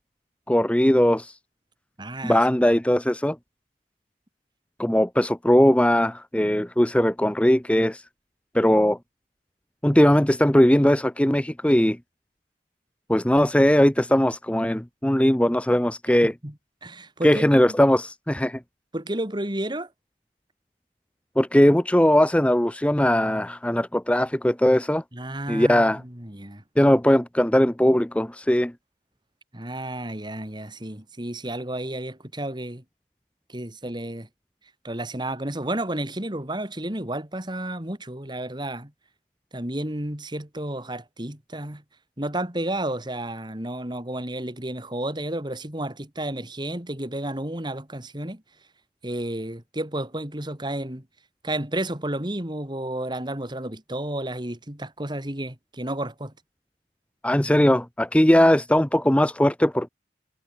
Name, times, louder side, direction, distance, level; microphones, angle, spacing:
voice 1, 0.5-1.3 2.2-3.4 4.8-8.0 8.5-9.0 9.8-12.0 13.1-16.3 17.2-18.6 21.4-25.0 25.5-26.0 26.8-28.7 57.2-59.9, equal, 5° left, 0.7 m, -19 dB
voice 2, 2.0-2.8 16.4-16.5 16.8-17.7 18.9-19.9 25.1-26.6 29.5-32.8 33.5-34.3 34.8-38.9 39.5-41.8 42.2-48.4 49.0-51.0 51.4-56.3, right 1 dB, 25° right, 2.9 m, -31 dB
head